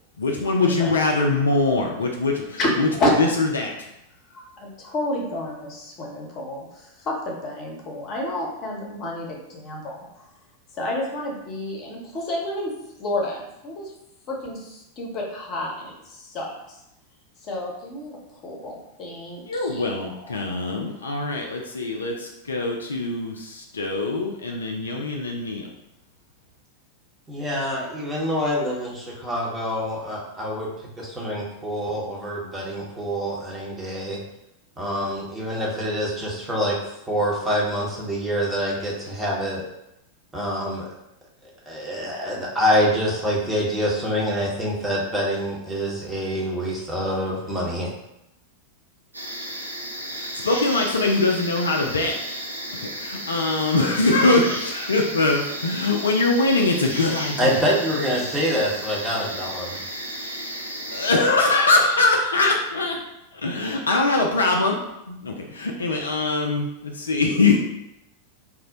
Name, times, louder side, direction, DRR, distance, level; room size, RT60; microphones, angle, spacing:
voice 1, 0.2-2.9 3.2-3.8 19.5-25.7 50.1-52.2 52.7-57.5 60.9-63.0 63.3-64.8 65.1-67.6, left 3 dB, 70° left, 1 dB, 0.3 m, -22 dB
voice 2, 4.3-10.1 10.8-12.7 13.0-13.9 14.3-16.5 17.5-18.2 18.4-20.7, left 1 dB, 35° left, -2 dB, 0.8 m, -30 dB
voice 3, 27.3-30.7 31.0-34.2 34.8-36.8 37.1-39.6 40.3-40.9 41.4-47.9 57.4-59.8, equal, 10° right, -5 dB, 0.8 m, -26 dB
sound 1, 49.1-61.1, right 1 dB, 85° right, 0.4 m, -33 dB
2.5 x 2.1 x 3.8 m, 0.86 s
figure-of-eight pair, 90°, 0 cm